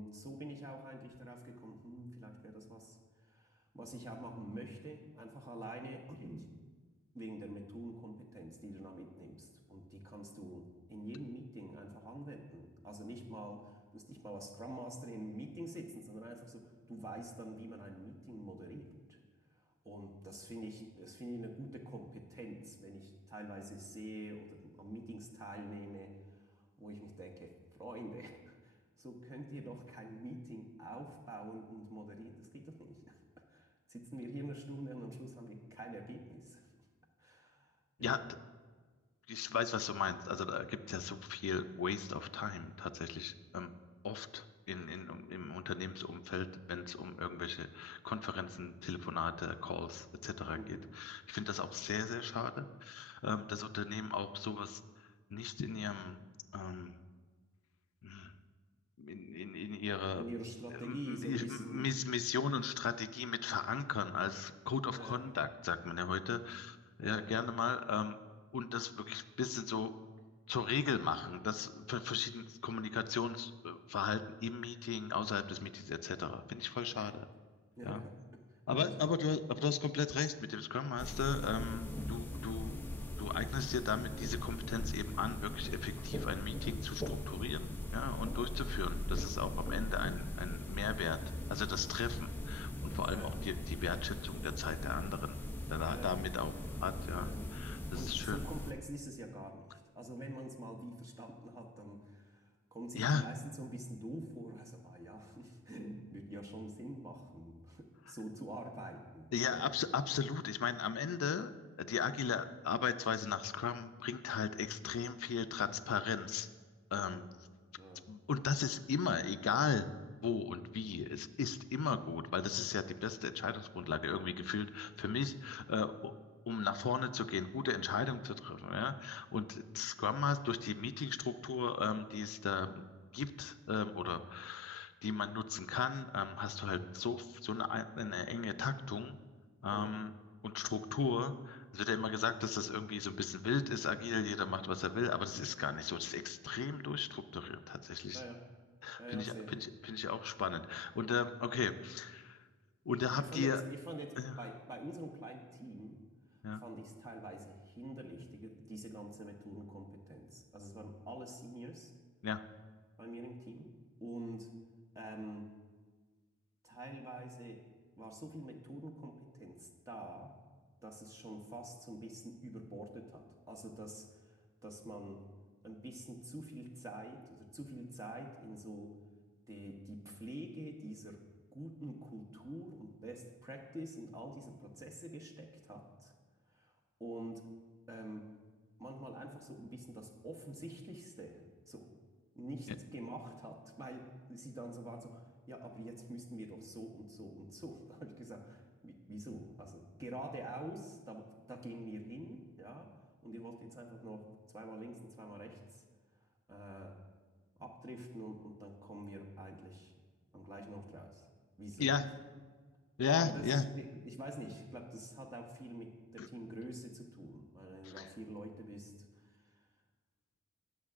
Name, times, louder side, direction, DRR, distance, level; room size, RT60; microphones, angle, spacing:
voice 1, 0.0-3.0 3.2-6.5 7.1-19.2 19.8-33.2 33.5-36.7 37.2-37.7 38.0-38.1 50.5-50.7 60.2-61.9 64.9-65.2 67.0-67.3 76.9-77.1 77.8-78.1 78.5-79.2 86.1-86.4 93.1-93.3 95.9-96.2 97.2-97.4 97.9-109.7 116.9-117.2 117.8-118.1 139.7-140.0 148.1-148.4 149.0-149.5 153.2-156.0 156.3-161.9 163.0-163.7 164.0-164.5 164.9-165.5 166.6-167.6 168.0-170.3 170.8-174.4 174.6-175.2 175.6-178.9 179.5-181.2 181.5-186.1 186.5-186.7 187.0-187.4 187.9-188.3 188.8-191.9 192.3-202.9 203.2-204.3 204.5-205.8 206.5-207.0 207.6-209.9 210.3-211.3 211.6-211.9 213.2-219.6, right 1 dB, 15° right, 2 dB, 0.8 m, -47 dB
voice 2, 39.3-43.7 44.0-50.6 50.9-54.8 55.3-56.2 56.5-57.0 58.0-58.3 59.0-60.2 60.8-68.2 68.5-69.9 70.5-77.3 77.8-78.0 78.7-82.8 83.2-91.2 91.5-95.4 95.7-96.5 96.8-98.4 103.0-103.2 109.3-111.5 111.8-116.5 116.9-117.2 118.1-119.9 120.2-126.1 126.5-132.8 133.1-139.2 139.6-140.1 140.4-148.2 148.8-152.4 152.9-153.6 154.2-154.3 156.4-156.6 162.2-162.4 211.8-212.1 213.0-213.7 216.2-216.3 218.0-218.1, left 6 dB, 85° left, 13 dB, 0.4 m, -37 dB
Strange rattling from bathroom vent, 81.0-98.7, left 1 dB, 10° left, 0.4 m, -40 dB
19.5 x 6.6 x 2.5 m, 1.4 s
head